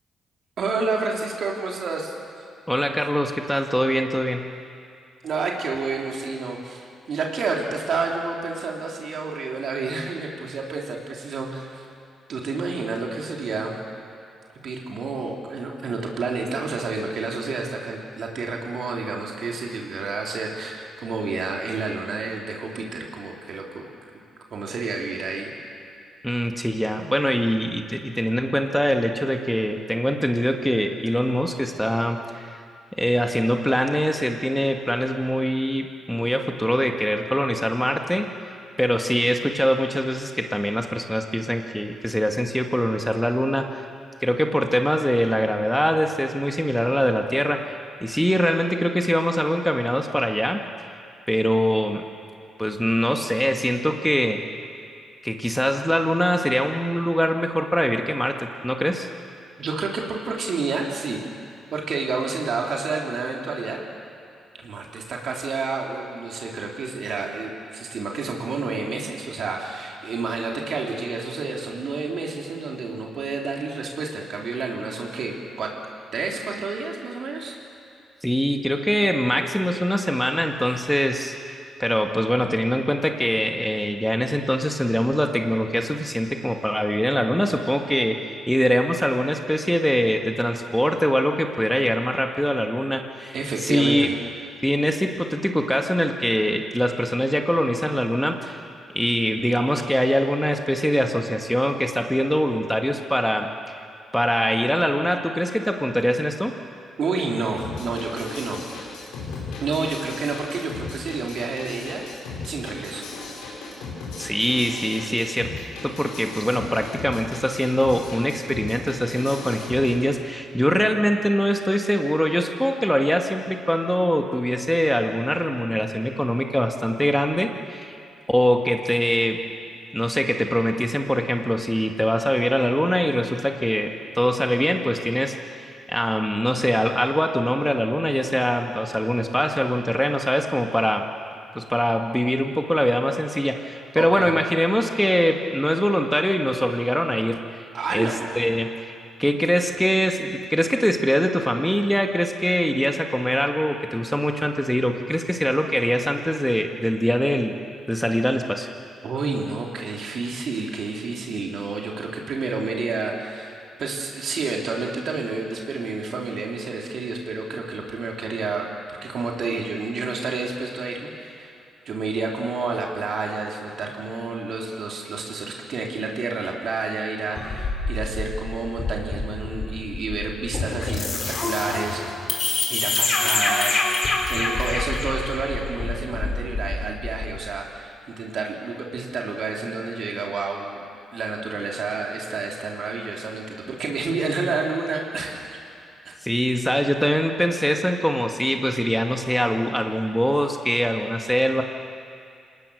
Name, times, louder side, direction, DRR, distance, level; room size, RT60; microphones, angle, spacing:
voice 1, 0.6-2.4 5.2-11.8 12.3-13.8 14.6-23.9 24.5-25.5 59.6-61.2 61.7-63.8 64.6-75.8 76.1-77.6 93.3-94.2 107.0-108.6 109.6-112.0 112.4-113.0 144.0-144.3 147.7-148.4 159.0-171.5 171.9-182.0 182.7-190.8 191.1-195.6 196.1-196.2, right 4 dB, 60° right, 0 dB, 3.6 m, -29 dB
voice 2, 2.7-4.5 26.2-32.5 32.9-38.3 38.8-43.8 44.2-47.7 48.0-50.6 51.3-52.0 52.6-54.4 55.2-59.1 78.2-88.2 88.5-94.1 94.6-98.6 98.9-103.8 104.1-106.6 114.2-115.5 115.8-128.0 128.3-129.4 129.9-133.9 134.2-141.0 141.5-147.6 147.9-148.9 149.2-157.5 157.9-158.7 196.2-201.6, equal, 5° left, 4 dB, 2.1 m, -23 dB
sound 1, 107.6-119.9, left 4 dB, 75° left, 5.3 m, -36 dB
sound 2, 177.4-187.4, left 3 dB, 50° left, 4.5 m, -26 dB
27.5 x 18.0 x 6.5 m, 2.4 s
hypercardioid pair, 40°, 0 cm